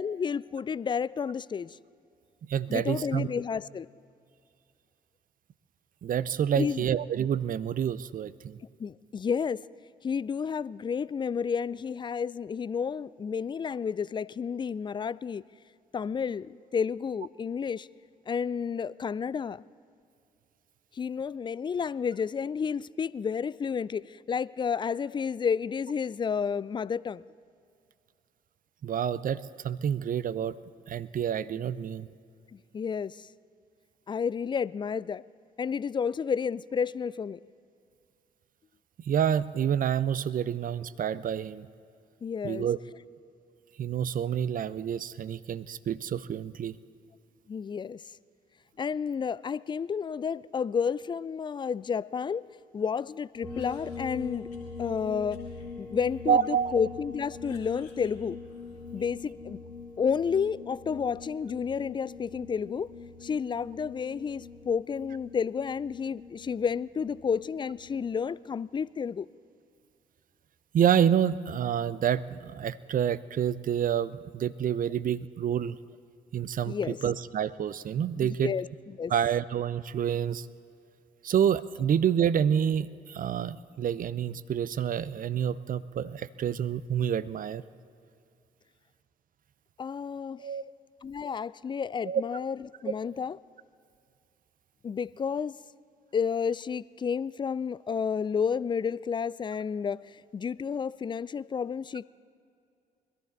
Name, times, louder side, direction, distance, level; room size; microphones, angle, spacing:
voice 1, 0.0-1.8 2.7-3.9 6.6-6.9 8.8-9.6 10.0-15.4 15.9-17.9 18.3-19.6 20.9-27.2 32.5-33.3 34.1-35.2 35.6-37.4 42.2-42.7 47.5-48.0 48.8-52.5 52.7-54.5 54.8-55.5 55.8-58.4 58.9-59.6 60.0-63.0 63.2-69.3 76.7-77.0 78.2-78.7 78.9-79.1 89.8-90.4 91.0-93.4 94.8-95.6 96.1-102.0, left 6 dB, 25° left, 0.3 m, -31 dB
voice 2, 2.5-3.3 6.0-8.6 28.8-30.5 30.9-32.1 39.0-41.7 42.4-42.8 43.8-46.8 56.3-56.7 70.7-75.8 76.3-78.5 79.1-80.5 81.2-87.6 90.4-90.6 92.0-92.2, right 8 dB, 45° right, 0.5 m, -28 dB
Cough, 53.3-54.9 55.3-56.8 57.1-59.0, left 3 dB, 85° left, 2.2 m, -59 dB
sound 1, 53.4-68.2, left 4 dB, 15° right, 3.2 m, -43 dB
21.5 x 14.0 x 4.0 m
hypercardioid pair, 45°, 20 cm